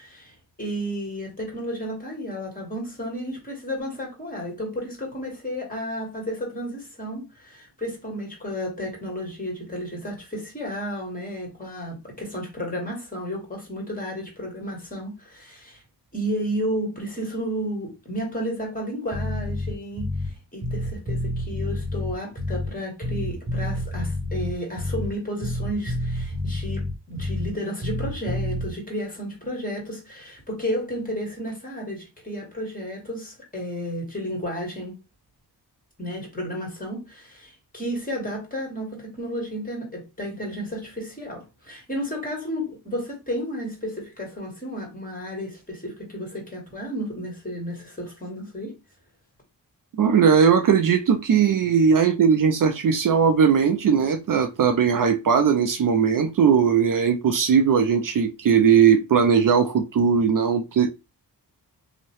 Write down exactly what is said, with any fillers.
E a tecnologia ela tá aí, ela tá avançando e a gente precisa avançar com ela. Então por isso que eu comecei a fazer essa transição, principalmente com a tecnologia de inteligência artificial, né, com a questão de programação. Eu gosto muito da área de programação. E aí eu preciso me atualizar com a linguagem e ter certeza que eu estou apta para cri pra as eh, assumir posições de de liderança de projetos, de criação de projetos, porque eu tenho interesse nessa área de criar projetos, eh, de linguagem, né, de programação, que se adapta à nova tecnologia inter da inteligência artificial. E no seu caso, você tem uma especificação, assim, uma uma área específica que você quer atuar no nesse nesses seus planos aí? Olha, eu acredito que a inteligência artificial, obviamente, né, tá, tá bem hypada nesse momento. e É impossível a gente querer planejar o futuro e não ter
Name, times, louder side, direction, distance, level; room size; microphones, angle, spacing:
voice 1, 0.0-15.8 16.1-35.0 36.0-48.8, equal, 20° left, 1.6 m, -32 dB
Bass guitar, 19.1-20.4 20.6-22.8 23.0-25.2 25.4-27.6 27.8-28.7, left 1 dB, 30° right, 0.8 m, -29 dB
voice 2, 50.0-60.9, right 7 dB, 50° right, 0.5 m, -19 dB
2.7 x 2.1 x 3.0 m
cardioid pair, 55°, 41 cm